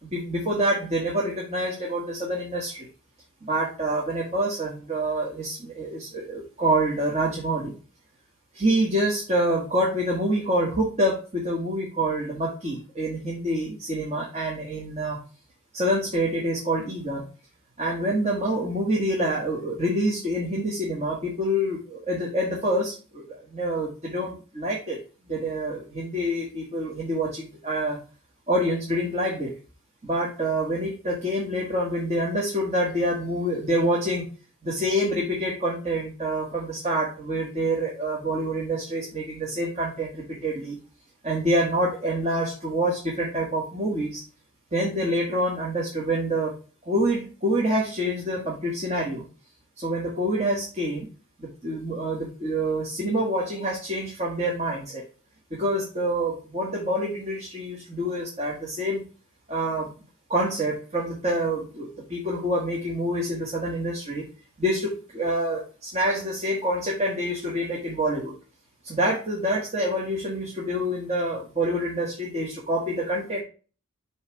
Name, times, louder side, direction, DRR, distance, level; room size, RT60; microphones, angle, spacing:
voice 1, 0.0-2.9 3.4-7.7 8.5-15.2 15.7-17.2 17.8-25.0 25.3-28.0 28.5-29.5 30.0-34.2 34.6-40.8 41.2-44.2 44.7-46.5 46.8-49.2 49.8-51.1 51.4-55.0 55.6-59.0 59.5-59.9 60.3-64.3 64.6-68.3 68.8-73.4, right 1 dB, 30° right, -2 dB, 1.4 m, -26 dB
6.9 x 3.2 x 4.5 m, 0.35 s
head